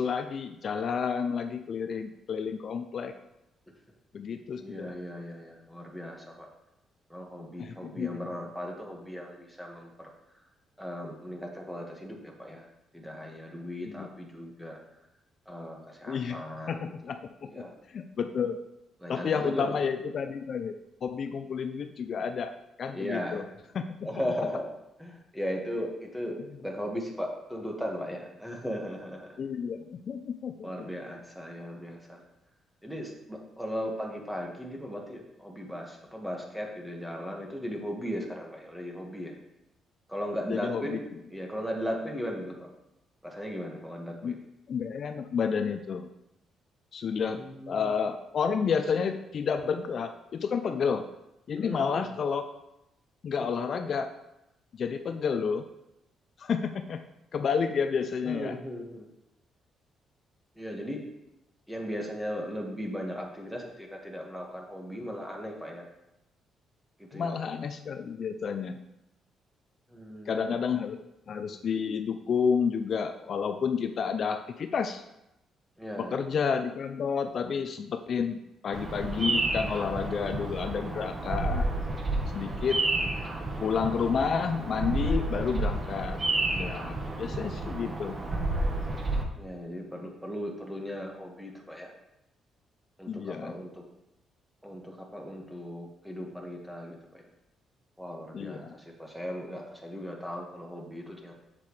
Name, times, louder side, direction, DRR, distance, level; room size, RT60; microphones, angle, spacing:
voice 1, 0.0-3.1 4.1-5.0 7.6-8.2 13.9-14.1 16.1-16.4 16.7-17.2 17.9-18.6 19.1-20.7 21.0-22.5 22.8-23.5 23.7-23.9 29.4-30.9 40.5-41.0 44.2-44.4 44.7-46.1 46.9-47.4 47.7-51.1 51.5-52.5 53.2-54.1 54.7-55.6 56.4-57.0 57.3-58.6 67.1-68.8 70.3-71.0 71.3-75.0 76.0-81.7 82.3-82.8 83.6-88.2 93.1-93.6 98.3-98.7, left 6 dB, 55° left, 8 dB, 0.4 m, -30 dB
voice 2, 4.6-6.5 7.1-10.1 10.8-12.7 12.9-14.8 15.5-16.9 17.4-17.7 19.0-19.8 22.9-23.4 24.0-24.7 25.0-29.4 30.6-32.2 32.8-39.3 40.1-41.0 41.3-42.7 43.2-44.3 47.3-47.9 51.6-52.0 58.2-59.1 60.6-61.0 61.7-65.9 67.0-67.3 69.9-70.6 75.8-76.3 89.3-91.9 93.0-93.7 94.6-97.2 98.0-101.3, equal, 5° right, 0 dB, 1.7 m, -37 dB
Bird vocalization bird call bird song, 78.7-89.2, right 2 dB, 35° right, 1.2 m, -30 dB
7.5 x 7.4 x 3.3 m, 0.87 s
cardioid pair, 90°, 0 cm